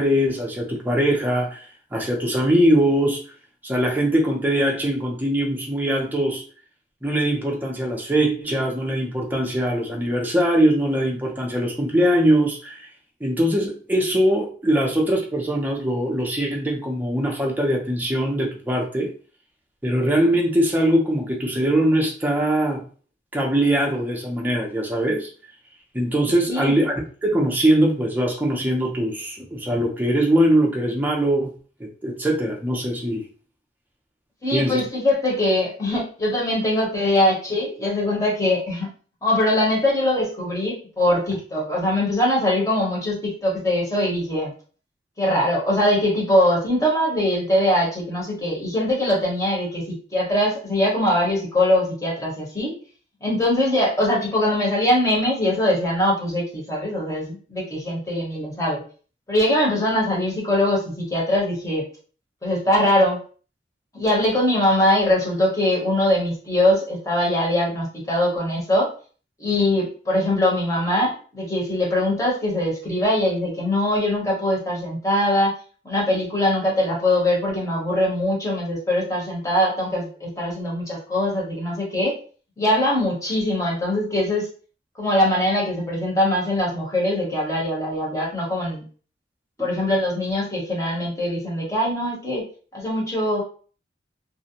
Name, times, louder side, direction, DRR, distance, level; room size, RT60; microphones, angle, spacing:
voice 1, 0.0-3.2 3.6-6.4 7.0-12.9 13.2-19.1 19.8-22.8 23.3-25.3 25.9-26.9 27.2-31.5 32.0-33.2 34.5-34.8 89.6-89.7, right 1 dB, 10° right, -1 dB, 0.5 m, -21 dB
voice 2, 34.4-38.9 39.2-44.5 45.2-52.7 53.2-58.8 59.3-61.8 62.4-63.2 63.9-68.9 69.4-75.5 75.8-82.2 82.6-84.5 85.0-88.8 89.6-92.4 92.7-93.4, left 1 dB, 15° left, -4 dB, 0.9 m, -22 dB
2.5 x 2.1 x 2.8 m, 0.41 s
head